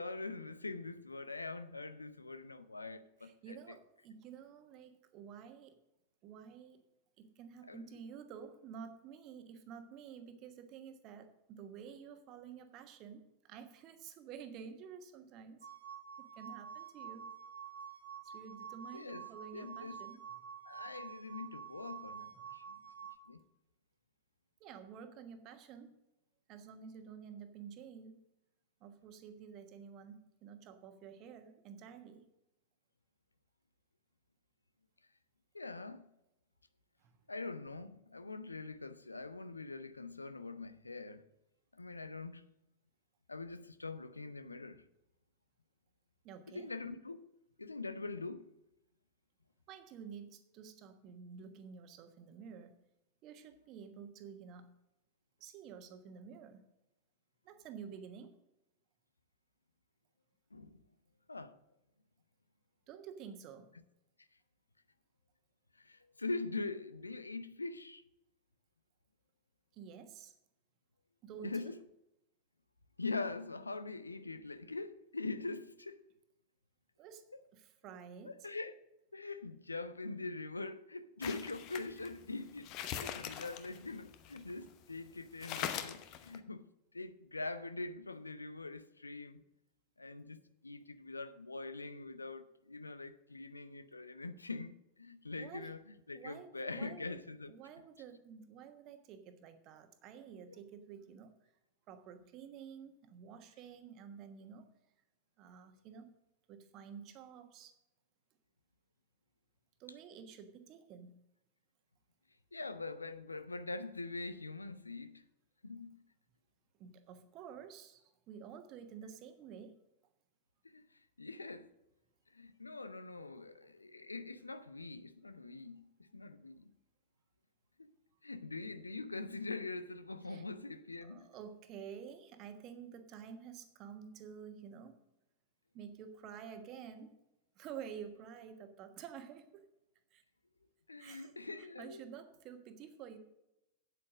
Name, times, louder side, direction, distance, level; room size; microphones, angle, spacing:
voice 1, 0.0-3.8 7.7-7.8 18.9-20.0 20.7-22.8 23.3-23.4 35.5-36.1 37.3-41.2 41.7-42.4 43.3-44.8 46.5-47.2 47.6-48.5 60.5-60.8 61.3-61.6 64.2-64.3 65.8-68.0 71.4-71.8 73.0-76.0 78.2-78.8 79.1-89.4 90.0-90.4 90.6-97.5 100.5-100.6 112.5-115.2 115.6-116.0 120.6-121.7 122.3-126.7 127.8-127.9 128.2-131.3 140.9-142.1, left 3 dB, 80° left, 0.6 m, -43 dB
voice 2, 3.2-5.7 6.2-6.9 7.2-15.6 16.2-17.3 18.2-20.2 22.4-22.6 24.6-26.0 26.5-28.2 28.8-32.3 37.0-37.1 46.2-46.7 49.7-52.8 53.2-54.7 55.4-56.6 57.4-58.4 62.9-63.7 69.7-70.3 71.2-71.7 77.0-77.2 77.5-78.5 95.4-95.7 96.1-97.2 97.5-101.3 101.9-104.7 105.4-106.1 106.5-107.7 109.8-111.2 116.8-119.8 130.3-130.4 131.0-135.0 135.7-137.1 137.6-139.7 140.1-140.2 141.0-141.3 141.6-143.2, right 7 dB, 40° right, 1.3 m, -51 dB
sound 1, 15.6-23.2, right 7 dB, 75° right, 1.2 m, -49 dB
sound 2, 81.2-84.7 85.1-85.2 85.4-86.4, left 10 dB, 40° left, 0.9 m, -42 dB
8.6 x 8.5 x 6.3 m
figure-of-eight pair, 90°, 0 cm